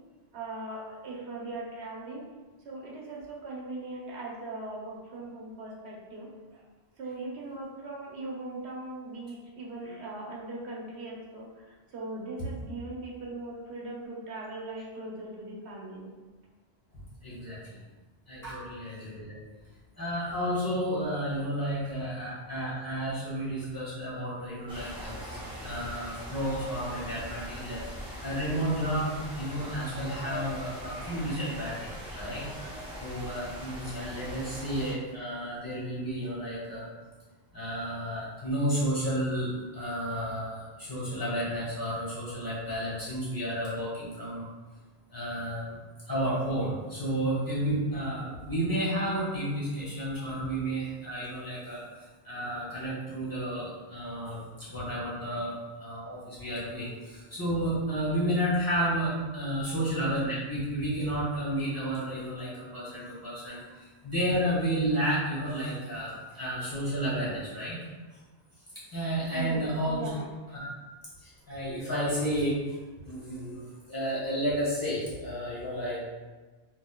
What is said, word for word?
uh, if uh, we are traveling. So it is also convenient as a work from home perspective. So you can work from your hometown, beach, even uh, another country also. So this is giving people more freedom to travel life closer to the family. Exactly. I totally agree with that. Uh, also, uh, you know, like uh, uh, as we discussed about, you know, like uh, uh, pros of it advantages, uh, remote job, you know, as well have uh, a few disadvantages, right? So, uh, means, uh, let us say uh, there will be, you know, like uh, uh, no social uh, social awareness or social life balance since we are uh, working from uh, our home. So uh, we, uh, we may have a deep discussions, or we may uh, you know like uh, uh, connect through the uh, whatever the uh, office we are doing. So uh, we may not have uh, uh, social awareness. We, we cannot uh, meet our, you know like a person to person. There uh, we lack, you know like uh, uh, social awareness, right? uh, and Yes, also, yeah. uh, uh, if I say, mm, uh, let us say, uh, you know like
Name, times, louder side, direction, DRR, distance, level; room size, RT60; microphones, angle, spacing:
voice 1, 0.3-2.2 2.6-6.6 7.0-16.1 18.4-18.7 55.2-55.5 69.3-70.3, right 2 dB, 75° right, -3 dB, 0.9 m, -40 dB
voice 2, 16.9-17.8 18.3-19.4 20.0-27.9 28.2-32.4 33.0-36.9 37.5-44.5 45.1-45.7 46.1-51.8 52.2-67.8 68.9-70.0 70.5-70.7 71.2-72.8 73.0-76.0, equal, 20° left, -11 dB, 1.4 m, -32 dB
sound 1, 24.7-34.9, equal, 5° right, 0.7 m, -41 dB
4.0 x 2.5 x 2.2 m, 1.3 s
omnidirectional pair, 1.1 m